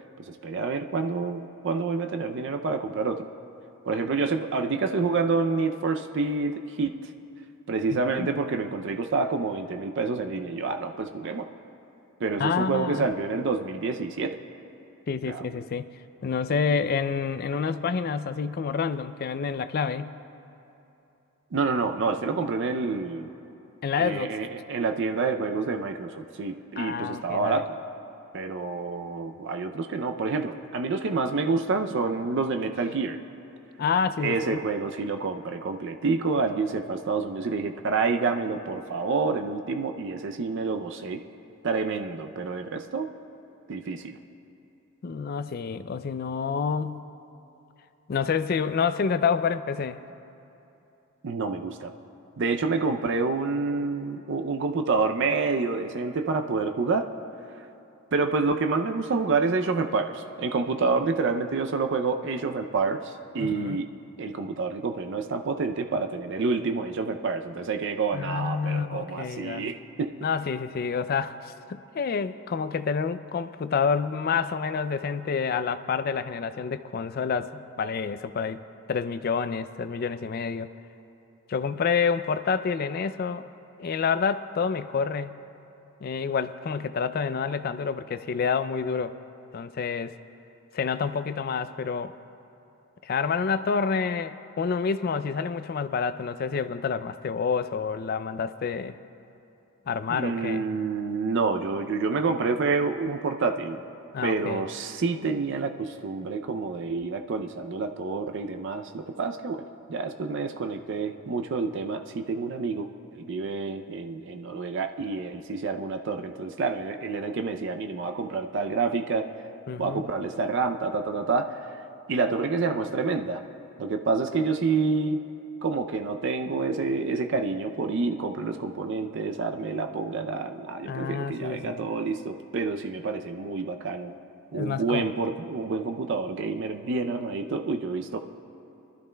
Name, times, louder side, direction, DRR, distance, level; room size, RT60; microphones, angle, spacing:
voice 1, 0.2-3.3 3.9-7.0 7.7-11.5 12.2-14.4 15.3-15.4 21.5-23.3 23.9-27.8 28.3-33.2 34.2-41.2 41.6-43.1 43.7-44.2 51.2-51.9 52.4-57.1 58.1-63.9 64.2-70.1 100.1-103.8 104.2-109.6 109.9-119.3 119.8-121.5 122.1-123.4 123.8-125.2 125.6-134.1 134.5-138.2, right 4 dB, 55° right, 6 dB, 0.5 m, -28 dB
voice 2, 7.9-8.3 12.4-13.1 15.1-15.9 16.2-20.1 23.8-24.3 26.8-27.6 33.8-34.6 45.0-47.0 48.1-50.0 63.4-63.8 68.1-69.7 70.2-78.6 78.9-80.7 81.5-83.5 83.8-85.3 86.0-89.2 89.5-90.2 90.7-92.1 93.0-98.9 99.9-100.6 104.1-104.6 119.7-120.0 130.8-131.9 134.5-135.1, left 5 dB, 45° left, 12 dB, 0.3 m, -28 dB
22.5 x 12.5 x 2.2 m, 2.9 s
head